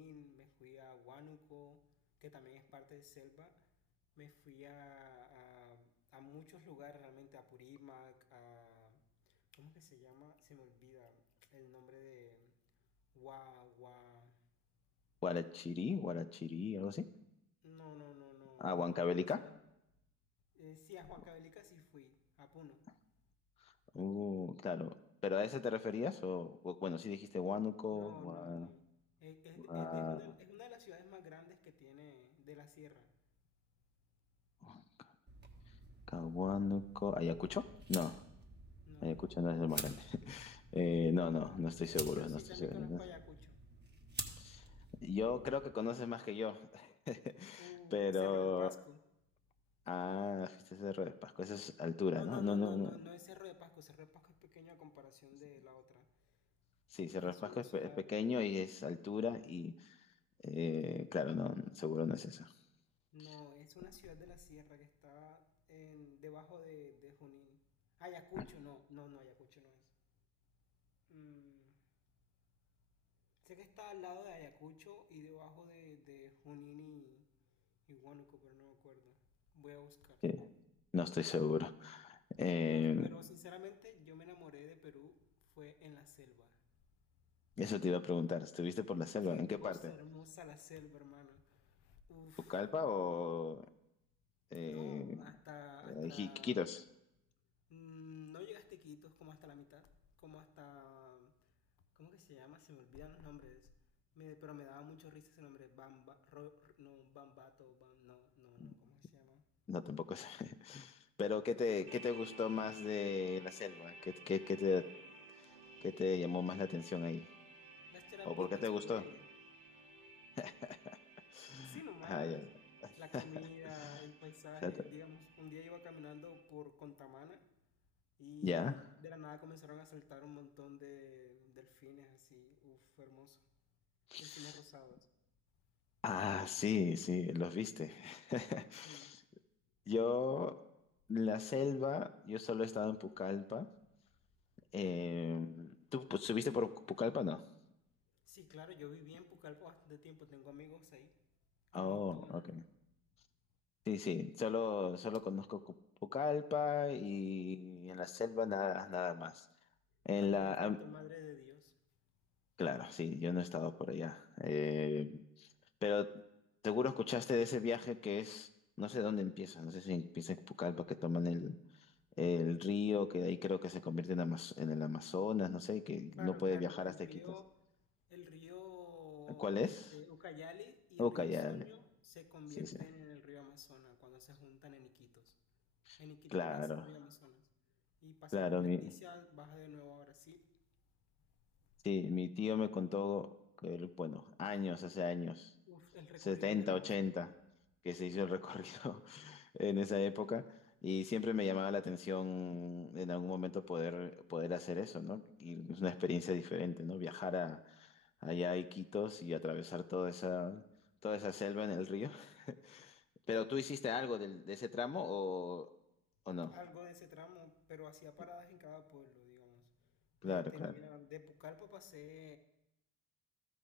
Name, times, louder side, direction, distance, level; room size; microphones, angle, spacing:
voice 1, 0.0-1.8 2.2-3.5 4.2-9.0 9.3-12.5 13.1-14.4 17.6-19.6 20.5-22.8 27.9-28.8 29.2-33.1 38.9-39.2 42.1-43.6 47.6-49.0 52.1-56.4 57.2-58.1 63.1-67.6 68.0-69.9 71.1-71.7 73.4-77.2 77.9-79.2 79.5-80.2 82.7-85.2 85.5-86.6 89.2-92.6 94.6-96.7 97.7-99.9 100.2-101.3 102.0-103.7 104.1-109.4 111.8-111.9 117.9-119.2 121.6-122.4 123.0-127.5 128.2-133.4 134.2-135.1 138.7-139.1 148.3-151.1 151.7-152.5 160.2-161.7 176.2-177.5 178.1-185.3 186.0-187.4 188.0-190.5 195.7-196.9 216.5-219.7 220.2-222.4, left 9 dB, 60° left, 0.9 m, -54 dB
voice 2, 15.2-17.0 18.6-19.4 23.9-24.9 25.2-28.7 29.7-30.2 34.6-34.8 36.1-38.2 39.0-43.0 44.4-44.6 45.0-48.7 49.9-52.9 56.9-60.0 60.4-62.5 63.2-63.4 80.2-80.5 80.9-83.1 87.6-89.7 92.5-93.6 94.5-95.2 95.9-96.8 108.6-108.7 109.7-114.8 115.8-117.2 118.3-119.0 120.4-120.8 121.3-121.8 122.1-122.5 122.8-123.2 123.8-123.9 124.6-124.7 128.4-128.8 134.1-134.6 136.0-139.2 139.9-140.5 141.1-143.7 144.7-146.7 147.0-147.4 151.7-152.6 153.9-155.7 156.1-159.5 160.1-160.8 162.6-165.5 165.8-166.1 166.6-168.5 168.8-171.5 172.2-176.9 179.4-179.9 181.0-181.7 182.6-182.8 185.9-186.0 186.3-186.9 188.3-188.8 191.8-193.3 193.6-195.5 196.2-197.3 197.8-200.4 200.8-207.9 208.2-210.6 211.0-213.0 213.3-215.7 216.3-216.5 220.2-220.7, left 5 dB, 15° left, 0.4 m, -37 dB
sound 1, 35.3-45.6, right 2 dB, 20° right, 1.4 m, -49 dB
sound 2, 111.9-126.4, right 2 dB, 85° right, 1.3 m, -57 dB
14.0 x 5.2 x 3.6 m
hypercardioid pair, 45°, 47 cm